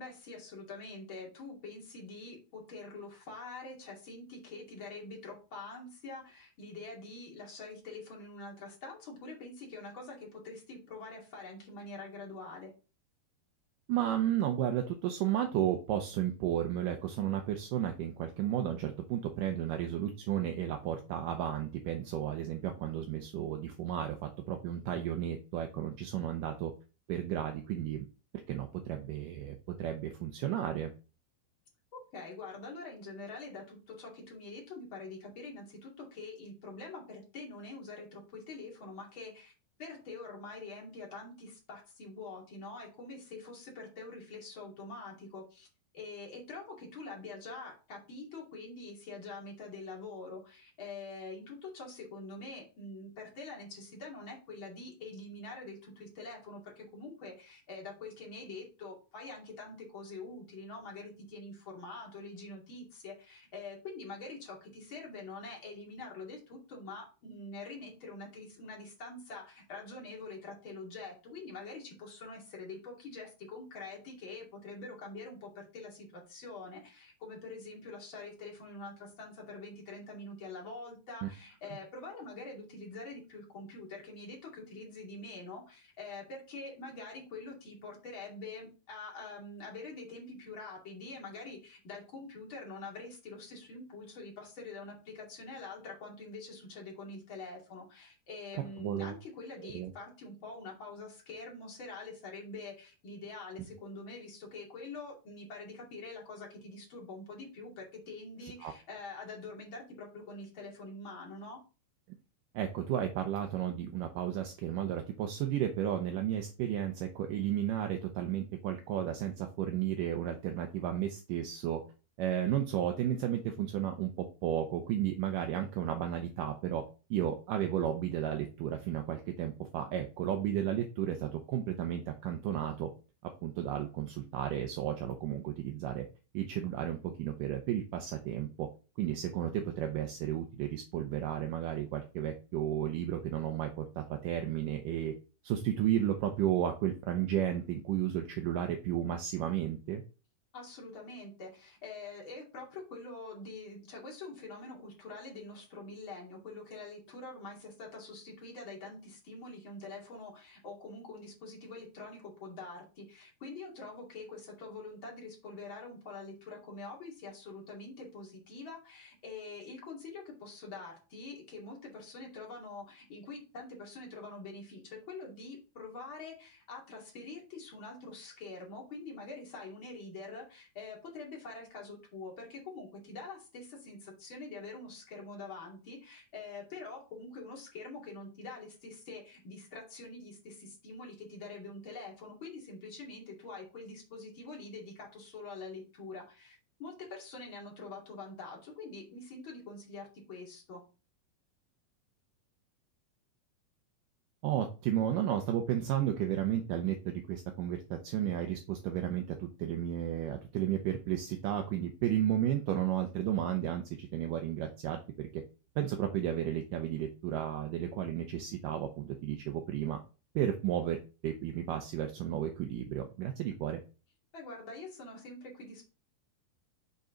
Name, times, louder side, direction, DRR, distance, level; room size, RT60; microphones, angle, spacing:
voice 1, 0.0-12.7 31.9-39.5 39.8-45.7 45.9-111.6 150.5-200.8 224.3-225.9, left 3 dB, 35° left, -2 dB, 2.9 m, -45 dB
voice 2, 13.9-26.7 27.1-28.1 28.5-30.9 81.2-81.3 98.5-99.1 99.7-99.9 108.6-108.7 112.5-121.8 122.2-126.8 127.1-132.9 133.4-136.1 136.3-138.7 139.0-145.1 145.4-150.0 204.4-215.4 215.8-220.0 220.4-221.0 221.2-223.8, right 11 dB, 75° right, 5 dB, 2.1 m, -33 dB
6.9 x 5.2 x 3.8 m, 0.32 s
omnidirectional pair, 4.3 m